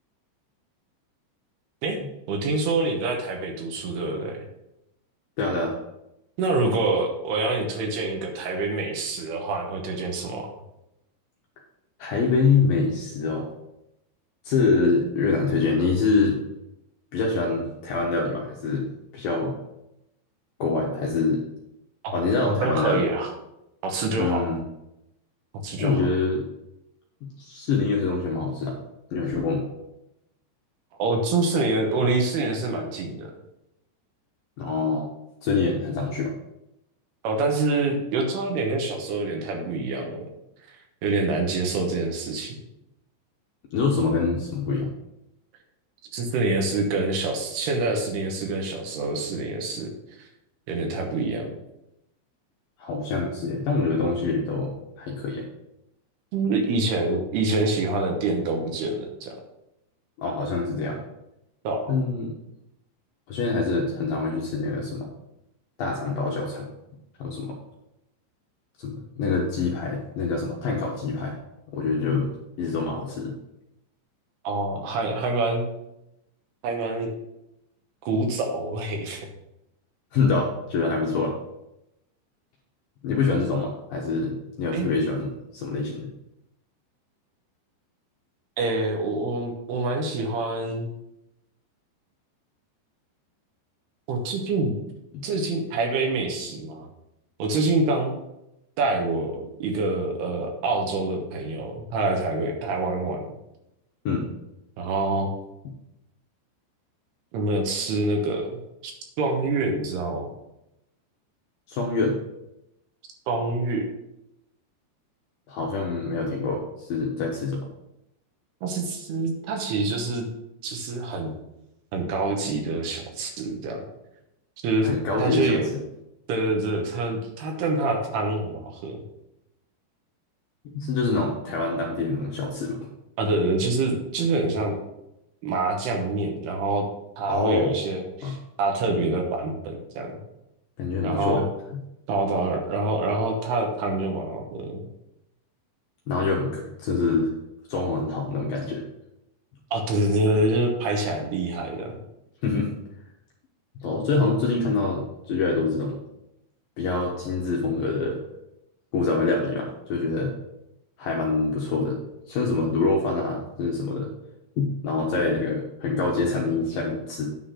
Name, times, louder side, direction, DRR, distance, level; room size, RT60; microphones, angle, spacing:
voice 1, 1.8-4.5 6.4-10.5 22.0-22.2 22.4-23.3 23.8-24.5 25.6-26.1 31.0-33.3 37.2-40.3 40.7-42.6 46.1-49.9 50.2-50.3 50.7-51.5 56.3-59.4 61.6-61.9 74.4-75.7 76.6-77.1 78.0-79.3 84.7-84.9 88.6-90.9 94.1-94.8 95.2-96.9 97.4-98.1 98.8-103.3 104.8-105.3 107.3-108.9 109.2-110.3 113.3-113.8 118.6-120.3 120.6-121.3 121.9-123.8 124.6-124.9 125.2-125.7 126.3-129.0 133.2-134.8 135.4-136.9 137.2-140.1 141.0-141.5 142.1-144.9 149.7-151.9, right 2 dB, 70° right, 2 dB, 2.8 m, -26 dB
voice 2, 5.4-5.8 12.0-13.5 14.4-16.4 17.1-18.9 19.1-19.5 20.6-21.4 22.1-23.1 24.2-24.6 25.8-26.5 27.4-28.8 29.1-29.6 34.6-35.1 35.4-36.3 43.7-44.9 52.8-55.4 60.2-61.0 61.9-62.3 63.3-65.1 65.8-66.7 67.2-67.6 68.8-71.4 71.7-72.3 72.6-73.3 80.1-81.4 83.0-86.1 95.1-95.2 104.1-104.3 111.7-112.2 115.5-117.7 124.8-125.6 130.7-132.8 137.3-137.8 138.2-138.3 140.8-141.4 146.1-147.3 147.7-148.8 152.4-152.7 153.8-156.0 156.8-158.2 158.9-160.3 161.0-162.0 162.3-164.1 164.6-167.3, left 4 dB, 75° left, -1 dB, 2.2 m, -25 dB
9.8 x 3.9 x 6.3 m, 0.87 s
omnidirectional pair, 5.3 m